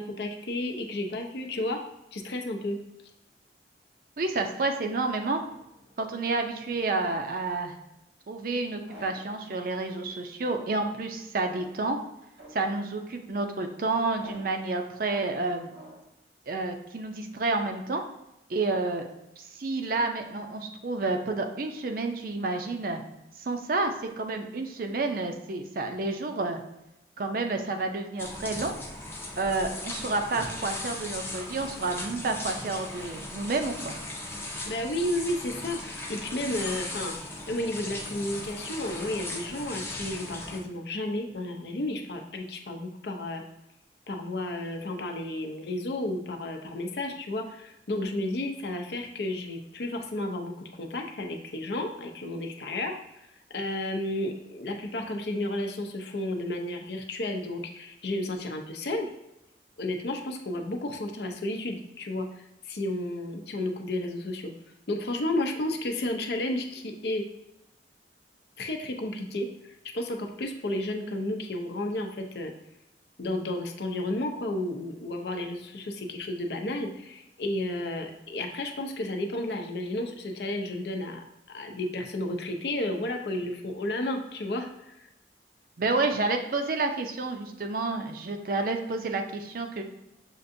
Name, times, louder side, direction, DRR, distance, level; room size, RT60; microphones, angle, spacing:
voice 1, 0.0-1.8 2.1-2.8 34.7-43.4 44.1-53.3 53.5-59.1 59.8-64.5 64.9-67.3 68.6-69.5 69.9-72.5 73.2-81.2 81.5-84.9, left 1 dB, 70° left, 3 dB, 0.6 m, -32 dB
voice 2, 4.2-5.4 6.0-7.8 8.3-12.0 12.5-15.7 16.5-18.0 18.5-19.1 19.4-23.0 23.4-26.6 27.2-28.7 29.4-34.0 85.8-89.8, right 3 dB, 50° right, 5 dB, 0.5 m, -30 dB
sound 1, 5.4-7.5 8.8-9.4 10.3-10.9 11.4-11.9 12.4-12.8 14.1-14.7 15.6-16.2, equal, 75° right, 1.0 m, -50 dB
sound 2, 28.2-40.6, left 2 dB, 15° left, 0.5 m, -38 dB
6.6 x 2.5 x 2.6 m, 0.90 s
head